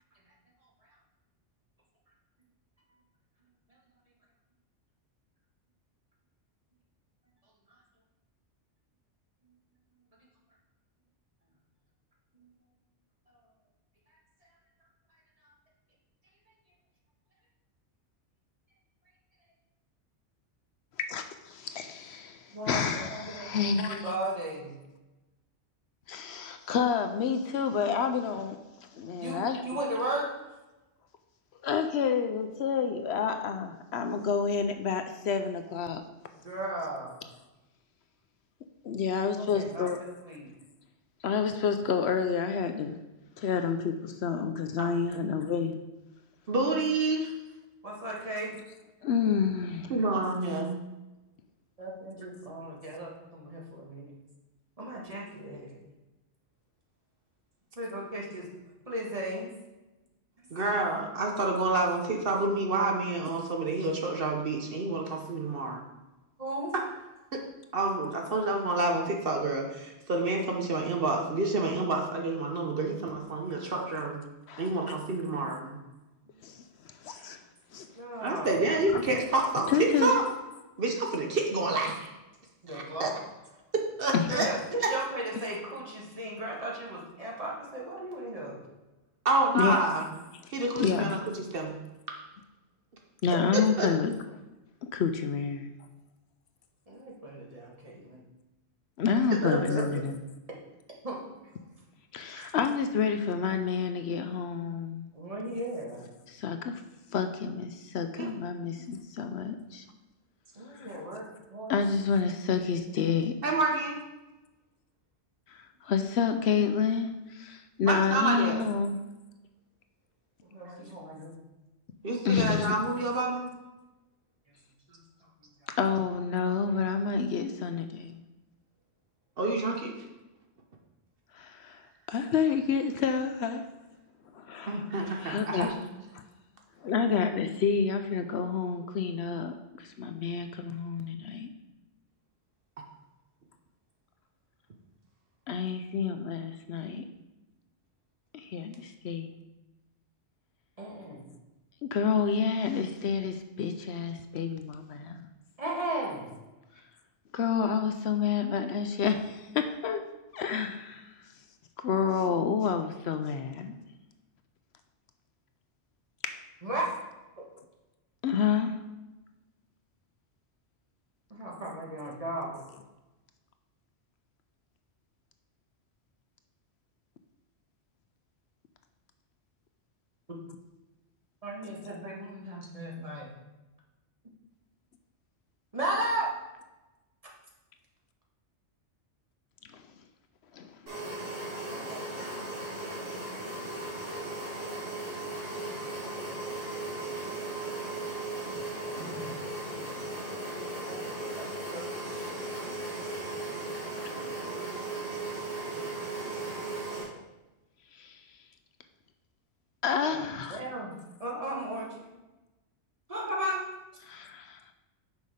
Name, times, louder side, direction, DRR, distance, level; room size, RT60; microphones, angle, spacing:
voice 1, 21.1-24.1 26.1-28.6 28.9-29.6 31.6-36.0 38.8-40.0 41.2-43.0 43.4-45.8 49.0-49.9 73.6-73.7 74.5-75.0 76.4-76.6 77.0-77.4 77.7-77.9 79.7-80.1 84.1-84.3 89.5-89.8 90.8-91.2 93.2-94.1 94.8-95.7 99.0-100.2 102.1-105.1 106.3-106.7 107.1-109.8 110.7-111.0 111.7-113.3 115.5-119.0 122.2-122.8 125.8-128.2 131.3-131.8 132.1-133.6 134.3-135.7 136.1-136.2 136.8-141.5 145.5-147.0 148.3-149.4 151.8-155.2 157.3-160.0 160.3-161.1 161.8-163.8 168.2-168.8 189.7-189.8 190.5-190.8 208.0-208.2 209.8-210.6 214.0-214.6, left 6 dB, 70° left, 8 dB, 0.8 m, -29 dB
voice 2, 22.5-24.7 29.2-30.3 36.4-37.2 39.4-39.9 40.2-40.5 47.8-48.5 51.8-54.1 54.8-55.8 57.8-58.5 58.8-59.5 60.4-60.5 66.4-66.7 78.0-78.6 82.6-83.2 84.3-88.6 96.9-98.2 101.0-101.2 102.4-102.5 105.1-106.0 110.5-111.9 120.4-121.3 124.9-125.0 150.8-151.2 155.6-156.3 166.6-166.8 167.4-167.5 171.3-172.6 181.4-183.3 185.7-186.3 191.7-192.3 200.8-202.0 210.1-210.2 210.5-210.9 211.2-212.0 213.1-213.6, right 1 dB, 30° right, -3 dB, 1.6 m, -36 dB
voice 3, 46.5-47.3 49.9-50.8 60.5-65.8 66.7-66.8 67.3-67.4 67.7-74.2 74.6-75.8 78.2-80.2 80.8-82.1 82.7-83.1 84.0-84.5 89.2-90.0 90.5-91.2 91.5-91.8 92.1-92.2 93.3-93.9 99.4-100.0 108.2-108.3 113.4-114.0 117.9-118.6 120.6-120.8 122.0-123.5 129.4-129.9 134.7-135.7, right 2 dB, 55° right, 2 dB, 1.0 m, -29 dB
sound 1, 190.9-207.0, right 2 dB, 80° right, 3.4 m, -36 dB
6.4 x 5.3 x 4.9 m, 1.0 s
omnidirectional pair, 1.2 m